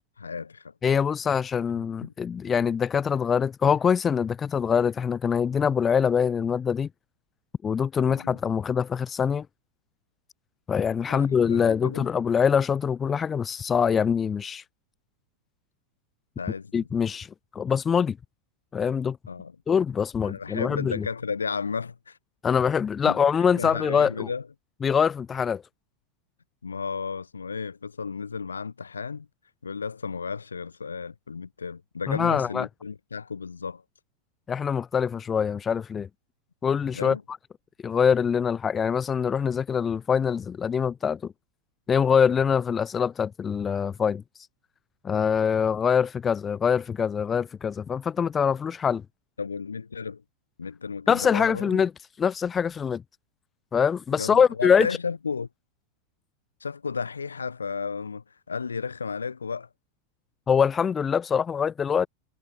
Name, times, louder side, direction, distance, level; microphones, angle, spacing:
voice 1, 0.2-0.9 2.0-2.1 8.1-8.4 11.1-12.1 16.4-16.9 19.3-19.5 20.2-22.2 23.0-23.2 23.5-24.5 26.6-29.3 29.6-33.8 36.9-37.2 49.4-50.2 50.6-51.8 54.1-55.5 56.6-59.7, left 5 dB, 75° left, 5.1 m, -33 dB
voice 2, 0.8-6.9 7.6-9.5 10.7-14.6 16.7-17.3 17.5-18.2 18.7-19.2 19.7-21.0 22.4-24.3 24.8-25.6 32.1-32.7 34.5-36.1 36.6-37.4 37.8-41.3 41.9-44.2 45.0-49.0 51.1-51.9 52.2-53.0 53.7-54.9 60.5-62.1, left 7 dB, 20° left, 0.7 m, -24 dB
figure-of-eight pair, 90°, 0 cm